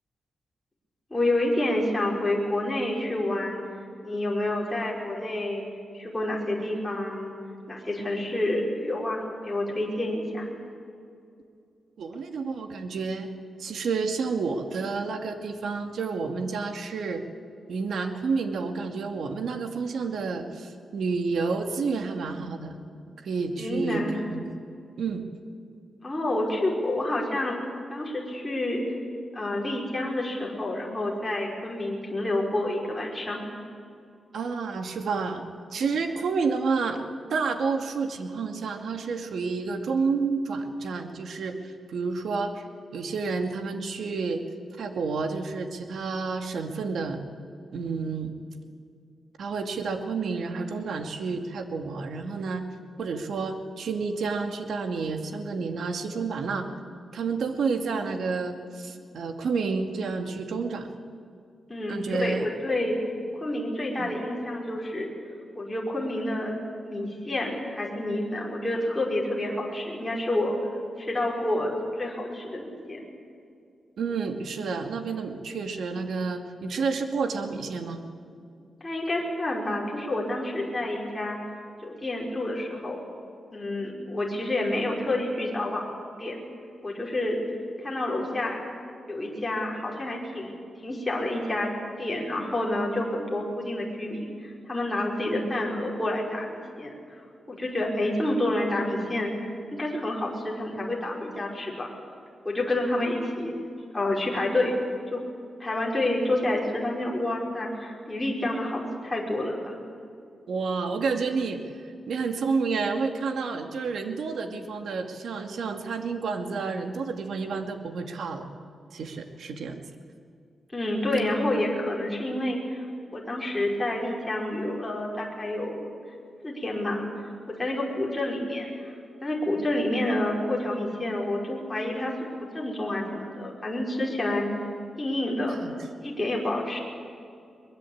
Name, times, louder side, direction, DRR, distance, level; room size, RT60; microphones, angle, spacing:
voice 1, 1.1-3.6 4.0-5.6 5.9-7.3 7.7-10.5 23.6-24.1 26.0-27.6 27.9-28.8 29.3-33.5 61.7-63.0 63.4-65.1 65.5-66.6 66.8-70.5 71.0-73.1 78.8-81.4 81.8-83.0 83.5-85.9 86.2-86.4 86.8-87.4 87.8-88.6 89.1-90.5 90.8-91.7 92.0-96.9 97.5-99.3 99.7-101.9 102.4-103.6 103.9-104.7 105.1-105.2 105.6-109.8 120.7-122.8 123.1-125.9 126.4-127.0 127.6-128.9 129.2-132.1 132.5-134.4 135.0-135.6 136.0-136.8, left 1 dB, 15° left, -2 dB, 5.1 m, -28 dB
voice 2, 12.0-13.3 13.6-17.2 17.7-22.8 23.2-24.4 25.0-25.2 34.3-35.4 35.7-37.0 37.3-42.6 42.9-44.4 44.8-47.2 47.7-48.3 49.4-52.6 53.0-56.6 57.1-60.9 61.9-62.5 64.0-64.1 74.0-78.0 110.5-111.6 112.1-118.5 118.9-119.8 121.1-121.3 135.5-135.7, right 4 dB, 75° right, 5 dB, 2.3 m, -30 dB
22.5 x 21.5 x 8.8 m, 2.4 s
wide cardioid pair, 130°, 0 cm